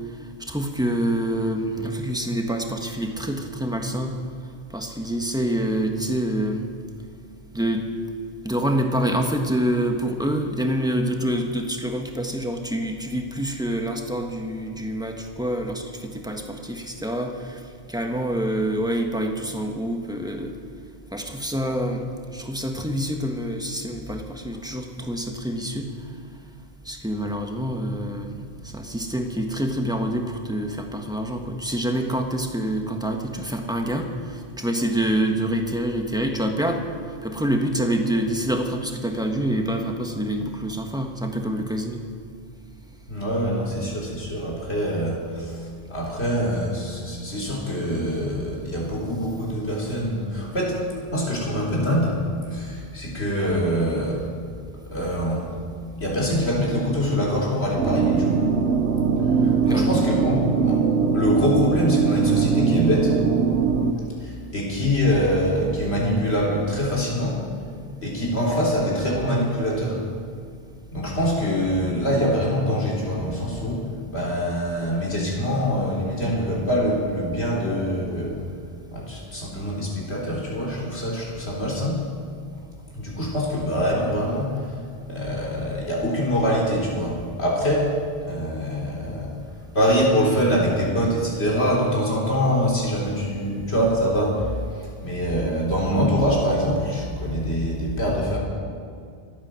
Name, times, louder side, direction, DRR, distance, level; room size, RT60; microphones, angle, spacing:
voice 1, 0.4-4.2 4.7-6.7 7.5-7.9 8.4-17.6 17.9-20.5 21.1-25.9 26.8-36.8 37.2-42.0 59.7-59.9, right 1 dB, 5° right, 3 dB, 1.4 m, -26 dB
voice 2, 43.1-52.2 52.5-54.2 54.9-55.5 56.0-58.5 59.4-60.8 61.1-63.2 64.2-67.4 68.0-70.0 70.9-73.9 74.1-78.4 78.9-82.1 83.0-84.8 85.1-87.9 88.2-89.3 89.7-94.6 95.0-98.4, equal, 90° left, -3 dB, 4.0 m, -24 dB
sound 1, 57.8-63.9, right 5 dB, 85° right, 1.4 m, -21 dB
25.5 x 8.8 x 6.4 m, 2.2 s
omnidirectional pair, 1.1 m